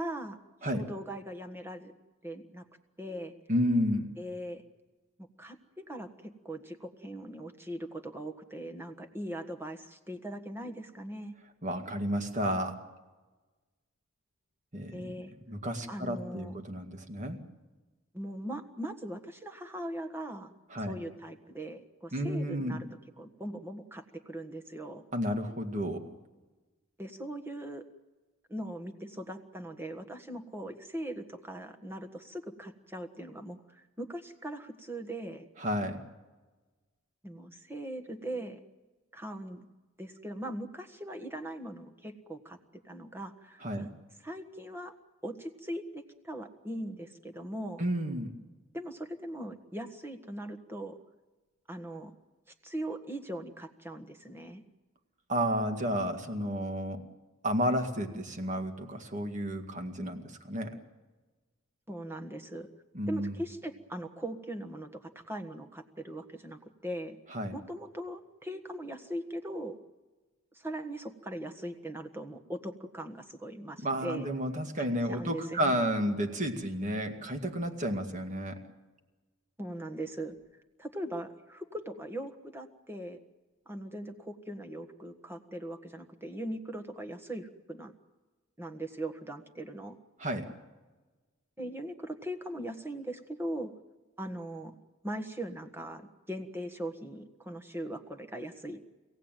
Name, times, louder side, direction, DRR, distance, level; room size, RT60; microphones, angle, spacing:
voice 1, 0.0-1.9 2.2-2.6 3.0-3.3 4.2-4.6 5.4-11.3 14.9-15.3 15.9-16.6 18.1-20.5 20.8-22.9 23.2-25.0 27.0-27.8 28.5-35.4 37.2-38.6 39.1-39.6 40.0-42.6 42.8-43.9 44.2-44.9 45.2-47.8 48.7-51.0 51.7-52.1 52.6-54.6 61.9-62.7 63.1-67.2 67.5-69.8 70.5-74.3 74.8-75.8 79.6-80.3 80.8-83.2 83.6-87.9 88.6-90.0 91.6-93.7 94.2-94.7 95.0-98.8, right 1 dB, 10° right, 6 dB, 1.6 m, -40 dB
voice 2, 3.5-4.1 11.6-12.8 14.7-15.2 15.5-17.4 20.7-21.0 22.1-22.8 25.1-26.0 35.6-36.0 43.6-43.9 47.8-48.3 55.3-57.0 57.4-60.8 62.9-63.4 67.3-67.5 73.8-78.6 90.2-90.5, equal, 35° right, 6 dB, 2.1 m, -31 dB
25.5 x 17.5 x 9.1 m, 1.2 s
head